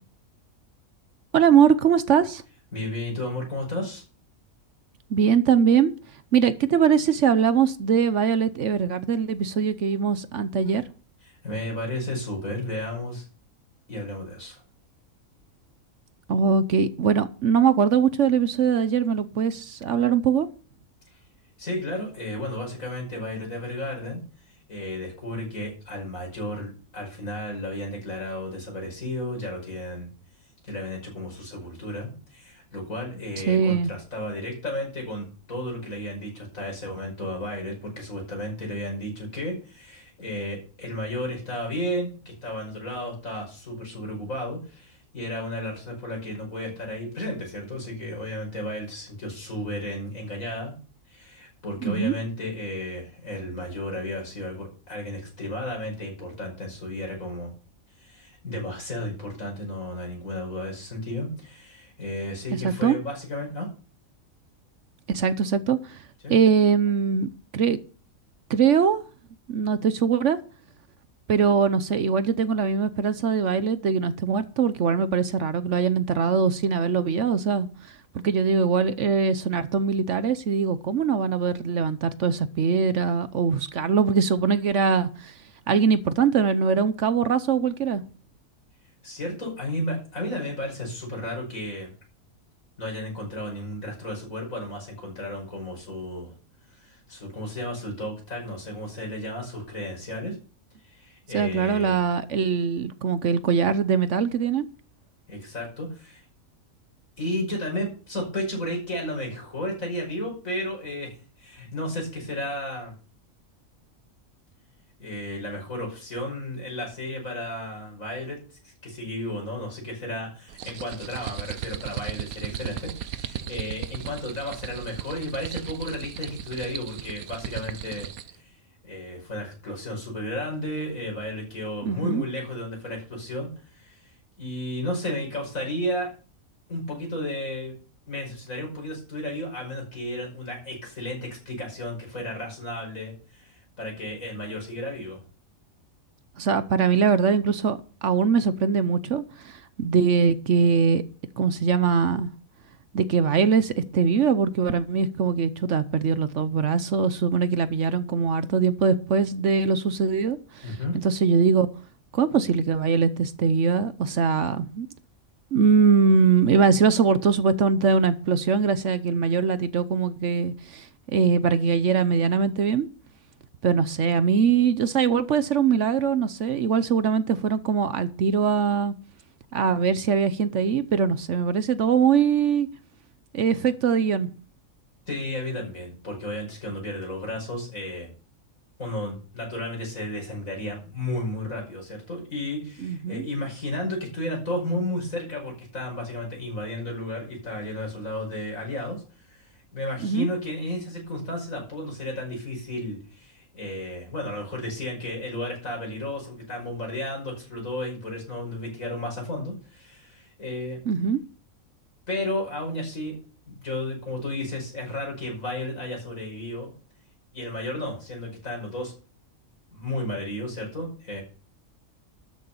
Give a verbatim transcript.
Hola amor, ¿cómo estás? Bien, bien, ¿y tú, amor, cómo estás? Bien también. Mira, ¿qué te parece si hablamos de Violet Evergarden, el episodio que vimos anteayer? Me parece súper, veamos y hablemos de eso. Ok, bueno, no me acuerdo mucho del episodio de ayer, ¿me lo puedes hablar un poco? Sí, claro, eh, bueno, básicamente Violet Evergarden eh, descubre que al mayor al final lo habían declarado desaparecido, ya lo tienen, ya le habían hecho como su sepultura, lo cual eh, Sí, contrastaba directamente con todo lo que le habían dicho hasta ese momento a Violet, porque supuestamente le habían dicho que Eh, el mayor estaba bien, que estaba en otro lado, estaba súper, súper ocupado y era una de las razones por las que no podía estar ahí presente, ¿cierto? Así que obviamente Bael se sintió súper en- engañada porque ujú, obviamente eh, el mayor había sido algo- alguien extremadamente importante en su vida, era como demasiado importante, no, no hay ninguna duda de ese sentido. Eh, así que fue exacto, básicamente, ¿no? exacto, exacto. ¿Sí? Em, cre- creo, no estoy segura, pero no sé, igual yo tengo la misma esperanza de Violet de que no esté muerto, porque igual me parece raro que lo hayan enterrado sin haberlo pillado, o sea, porque yo digo, igual eh, son hartos militares y digo, ¿cómo no van a poder levantar todas esas piedras o buscarlo? Porque se supone que era alguien importante, no, no era un cabo raso o cualquiera. ¿Cierto? A mí, me- a mí también me parece súper raro que no hayan encontrado ningún rastro de su cuerpo, nomás encontraron como su, su ¿cómo se llama? Su dog tag, no sé cómo se le llama, sus credenciales. O sea, claro, Eh, la, el, como que el collar de metal que tiene. exacto. Y yo también sospecho por ahí que a lo mejor estaría vivo, pero eh, no sé, es que será eh, la mejor opción en la serie para Violet, que sigue vivo o no, no sé qué será en cuanto a trama, me refiero para Violet, sería excelente. Eh, en cuanto a trama será lo mejor y me parece poco realista que estuviera vivo, porque básicamente eh, fue una explosión súper grande, eh, Violet quedó muy muy Ujú. lejos de donde fue la explosión y no sé, me causaría un poquito de... Me decepcionaría un poquito si estuviera vivo, a menos que dieran una excelente explicación que fuera razonable para que el mayor siguiera vivo. O sea, para mí la verdad incluso aún me sorprende mucho de que, ¿cómo se llama? De que Violet esté viva, porque para mí es como que chuta, perdió los dos brazos, se supone que la pillaron como harto tiempo después de lo sucedido. Ujú. Entonces yo digo, ¿cómo es posible que Violet esté viva? O sea, mm, y más encima soportó supuestamente una explosión gracias a que el mayor la tiró como que eh, para que cayera medianamente bien. Pero no sé, a mí, o sea, igual puede ser un milagro, no sé, igual seguramente fueron como al tiro a, a ver si había gente ahí, pero no sé, me parece todo muy eh, efecto de guión. Sí, a mí también, porque obviamente es que uno pierde los brazos, eh, uno naturalmente se desangraría muy, muy rápido, ¿cierto? Y eh, Ujú. imaginando que estuvieran todos muy, muy cerca porque estaban básicamente invadiendo el lugar y estaba lleno de soldados de aliados, me imagino Ujú. que en esas circunstancias tampoco no sería tan difícil. Eh, bueno, a lo mejor decían que el lugar estaba peligroso, que estaban bombardeando, explotó y por eso no investigaron más a fondo. Eh, Ujú. pero aún así, yo, como tú dices, es raro que Violet haya sobrevivido y el mayor no, siendo que estaban los dos muy mal heridos, ¿cierto? Eh,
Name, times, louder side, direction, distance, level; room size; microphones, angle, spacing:
voice 1, 1.3-2.4 5.1-5.9 6.3-10.8 16.3-20.5 33.5-33.9 51.8-52.1 62.6-63.0 65.1-65.8 66.3-67.8 68.5-69.0 69.5-70.4 71.3-77.7 78.2-85.3 85.7-88.0 101.3-104.7 131.8-132.2 146.4-151.0 151.4-152.3 152.9-160.8 161.0-161.7 162.1-164.9 165.5-170.9 171.1-172.9 173.6-178.9 179.5-182.7 183.3-184.3 192.8-193.3 200.0-200.3 210.9-211.2, right 6 dB, 60° right, 1.1 m, -22 dB
voice 2, 2.7-4.0 11.2-13.2 13.9-14.6 21.6-24.2 24.7-30.1 30.6-50.7 51.1-57.5 58.0-63.7 66.2-66.3 89.0-91.9 92.8-96.3 96.8-100.4 100.9-102.0 105.3-106.2 107.2-111.1 111.4-112.9 115.0-118.4 118.6-128.1 128.4-128.5 128.8-134.1 134.4-136.1 136.7-137.7 138.1-145.2 160.6-161.0 185.1-188.1 188.8-199.0 199.3-210.8 212.1-213.2 213.5-216.7 217.3-218.9 219.7-221.2, left 1 dB, 70° left, 6.0 m, -33 dB
sound 1, 120.5-128.4, right 10 dB, 85° right, 1.3 m, -36 dB
12.5 x 6.4 x 6.9 m
omnidirectional pair, 1.5 m